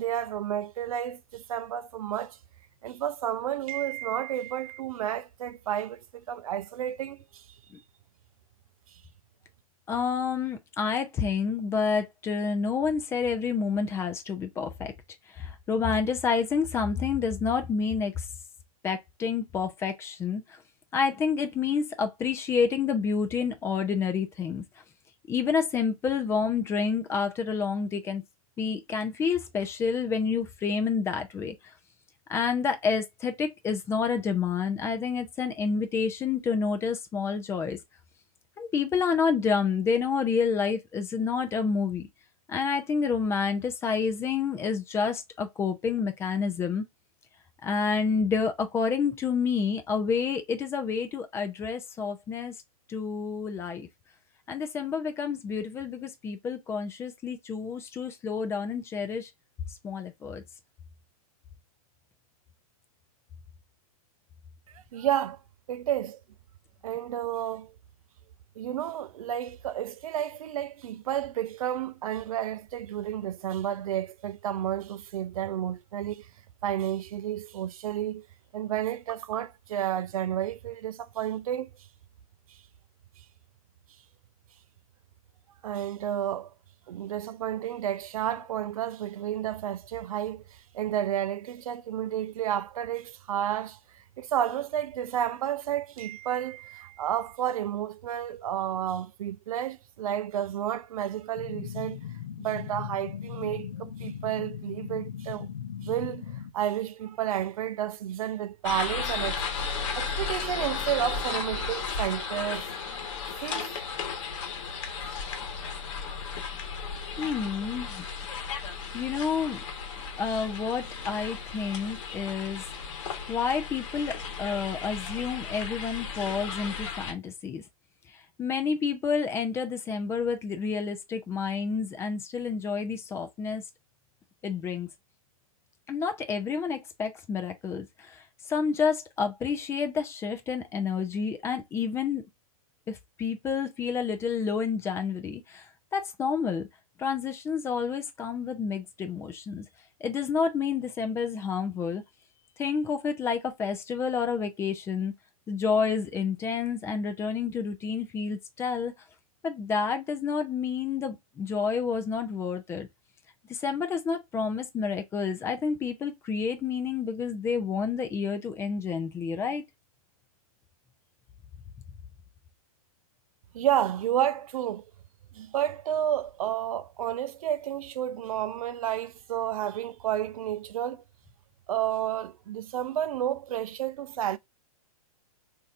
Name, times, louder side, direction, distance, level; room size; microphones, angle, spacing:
voice 1, 0.0-2.4 2.8-7.4 64.9-65.4 65.7-66.2 66.8-67.7 68.6-76.3 76.6-78.3 78.5-81.7 85.6-86.5 86.9-90.4 90.7-93.8 94.2-102.0 102.4-105.5 105.8-112.7 113.4-113.8 173.5-174.8 175.3-181.0 181.7-184.4, right 11 dB, 65° right, 0.4 m, -31 dB
voice 2, 9.9-14.9 15.3-18.3 18.8-20.6 20.9-24.6 25.3-28.2 28.6-31.5 32.3-37.8 38.6-42.1 42.5-46.8 47.6-52.5 52.9-53.9 54.5-59.3 59.8-60.4 117.2-118.0 118.9-119.6 120.2-122.6 123.3-127.6 128.4-133.6 134.4-134.9 135.9-138.2 138.5-142.2 142.9-145.6 145.9-146.7 147.0-149.7 150.0-152.0 152.6-155.1 155.5-158.9 159.4-162.9 163.5-169.6, left 6 dB, 15° left, 0.4 m, -29 dB
sound 1, 101.4-106.5, left 9 dB, 80° left, 0.6 m, -38 dB
sound 2, 108.6-127.1, left 5 dB, 50° left, 1.1 m, -35 dB
4.0 x 2.7 x 2.5 m
hypercardioid pair, 125°, 19 cm